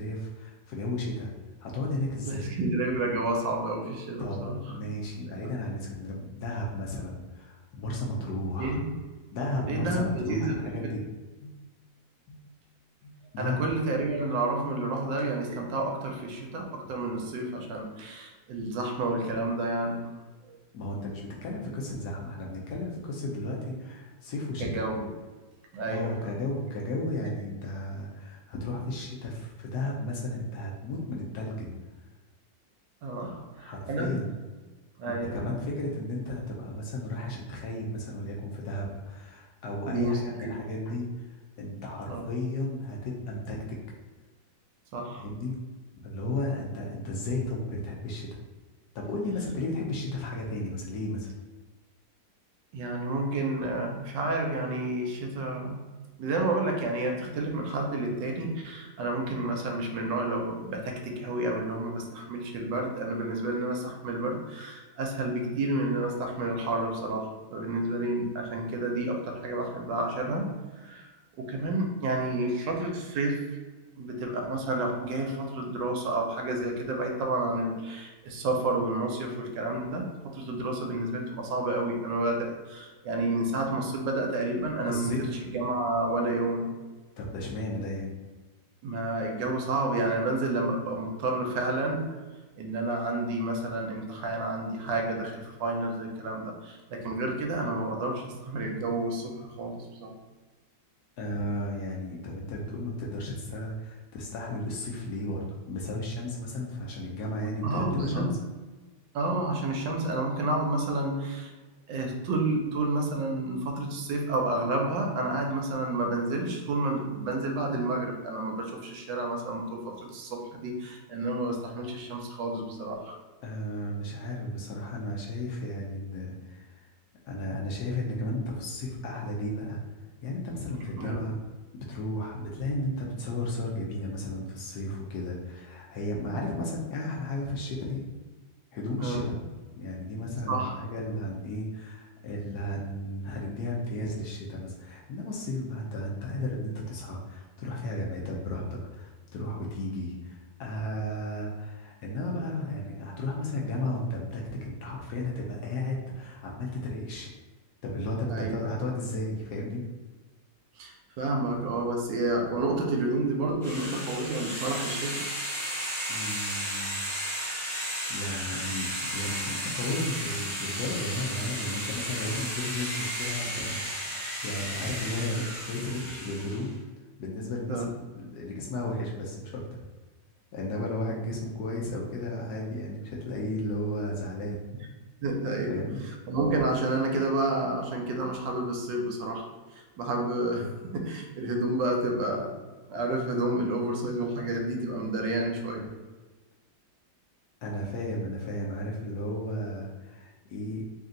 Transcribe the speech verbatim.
في في جو شتا، هتقعد هناك إزاي؟ إسكندرية بيبقى جوّها صعب أوي في الشتا طب بصراحة. ماشي بعيدًا عن اسكندرية، دهب مثلًا، مرسى إيه؟ مطروح، دهب، إيه مرسى دهب مطروح، لذيذة الحاجات دي. أنا دهب كل تقريبًا اللي أعرفهم اللي راحوا دهب يعني استمتعوا أكتر في الشتا أكتر من الصيف عشان الزحمة والكلام ده يعني. ما هو أنت مش بتتكلم في قصة زحمة، إحنا بنتكلم في قصة دلوقتي صيف وشتا. كجو آه، أيوه. كجو كجو يعني أنت هتروح في الشتا في دهب مثلًا أنت هتموت من التلج. آه. أنا حرفيًا. وأنت كمان أيوه. فكرة إن أنت هتبقى مثلًا رايح عشان تخيّم مثلًا وليكن في دهب أو دي أي حاجة من مستحيل. الحاجات دي، أنت صح. حرفيًا هتبقى متلج. صح. فاهمني؟ فاللي هو أنت أنت إزاي طب بتحب الشتا؟ طب قُل لي مثلًا أنت ليه بتحب الشتا في حاجة تاني مثلًا، ليه مثلًا؟ يعني ممكن آه، مش عارف يعني الشتا زي ما باقول لك يعني هي بتختلف من حد للتاني، أنا ممكن مثلًا مش من النوع اللي هو باتكتك أوي أو اللي هو ما باستحملش البرد، أنا بالنسبة لي إن أنا أستحمل البرد أسهل بكتير من إن أنا أستحمل الحر بصراحة، فبالنسبة لي عشان كده دي أكتر حاجة باحب أعاشرها، وكمان يعني في فترة الصيف بتبقى مثلًا لو جاي في فترة دراسة أو حاجة زي كده بعيد طبعًا عن ال السفر والمصيف والكلام ده، فترة الدراسة بالنسبة لي بتبقى صعبة أوي، أنا بادئ يعني من ساعة ما الصيف بدأ تقريبًا أنا ما الصيف؟ نزلتش الجامعة ولا يوم. طب ده اشمعنى ده يعني؟ ما الجو صعب، يعني أنا بانزل لمّا بابقى مضطر فعلًا إن أنا عندي مثلًا امتحان، عندي حاجة، داخل في finals الكلام ده، لكن غير كده أنا ما باقدرش أستحمل الجو الصبح خالص بصراحة. آه يعني طب أنت بتقول ما بتقدرش تست تستحمل الصيف ليه برضه؟ بسبب الشمس مثلًا فعشان الجامعة يعني وكده آه بتبقى بالضبط، شمس؟ آه عشان الشمس أنا ممكن أقعد مثلًا آآ طول طول مثلًا فترة الصيف أو أغلبها أنا قاعد مثلًا ما بانزلش طول ما بانزل بعد المغرب، أنا ما باشوفش الشارع مثلًا طول فترة الصبح دي، لإن أنا ما باستحملش الشمس خالص بصراحة. آه مش عارف بصراحة أنا شايف يعني إن أنا أنا شايف إن كمان أنت في الصيف أحلى ليه بقى؟ يعني أنت مثلًا في الجامعة بتروح بتلاقي إن أنت بتصور صور جميلة مثلًا في الصيف وكده، هي ما عارف مثلًا إيه أحلى حاجة في الشتا إيه؟ هدوم إمم. الشتا، يعني دي مثلًا صح. الحاجة اللي هن إيه، اللي هن هنديها امتياز للشتا مثلًا، إنما الصيف بقى أنت أنت قادر إن أنت تصحى تروح فيها جامعتك براحتك، تروح وتيجي، آآ، إنما بقى يعني هتروح مثلًا الجامعة وأنت متكتك، أنت حرفيًا هتبقى قاعد عمّال تترعش، طب اللي هو طب أنت هت أيوه. هتقعد إزاي فاهمني؟ فاهمك آه، بس هي ونقطة الهدوم دي برضه نقطة قوية لصالح الشتا. إمم، يعني يعني قوية مش مش للدرجة يعني عادي، يعني أنت مثلًا لو أنت بتلبس وبتاع يعني عارف اللي هو تفرش بالهدوم بالنسبة للناس آه. اللي جسمها وحش بس مش أكتر، إنما لو واحد جسمه كويس أو كده عادي يعني مش هتلاقيه اللي هو زعلان. أيوه. فاهمني؟ وممكن عشان أنا كده بقى عشان كده مش حابب الصيف بصراحة، باحب الهدوم بقى تبقى عارف هدوم الoversize والحاجات دي تبقى مدارياني شوية. أنا فاهم أنا فاهم عارف اللي هو إيه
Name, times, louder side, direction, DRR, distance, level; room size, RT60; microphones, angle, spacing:
voice 1, 0.0-1.3 1.6-2.5 4.2-8.8 9.3-11.0 11.4-11.6 12.3-12.4 13.0-13.6 18.6-18.7 20.7-24.8 25.9-31.7 33.2-34.3 35.0-41.3 41.6-43.8 45.2-45.5 46.0-48.3 48.9-51.3 84.9-85.4 87.2-88.1 101.2-108.4 123.4-126.8 127.3-129.8 130.2-131.4 131.7-138.0 138.7-139.4 139.8-157.3 157.8-159.8 166.1-167.0 168.1-176.8 177.2-177.9 178.1-179.8 180.5-184.6 185.7-186.0 197.6-200.9, left 1 dB, 65° left, -2 dB, 1.1 m, -34 dB
voice 2, 2.2-4.6 5.2-5.3 8.6-8.9 9.7-10.5 13.4-20.0 20.5-20.6 24.6-25.1 25.7-26.3 33.0-34.2 35.0-35.5 39.9-40.5 42.1-42.3 44.9-45.2 52.7-55.8 56.2-71.1 71.4-73.5 74.0-86.7 88.8-92.1 92.6-100.2 107.6-108.3 109.1-111.5 111.9-123.2 131.0-131.2 136.2-136.4 139.0-139.2 140.5-140.8 158.3-158.6 160.8-165.3 168.4-168.5 177.7-177.9 185.2-185.8 186.3-192.5 192.9-195.9, right 2 dB, 75° right, 2 dB, 1.3 m, -30 dB
sound 1, 163.6-176.7, equal, ahead, 0.5 m, -34 dB
3.3 x 2.7 x 3.7 m, 1.3 s
omnidirectional pair, 2.0 m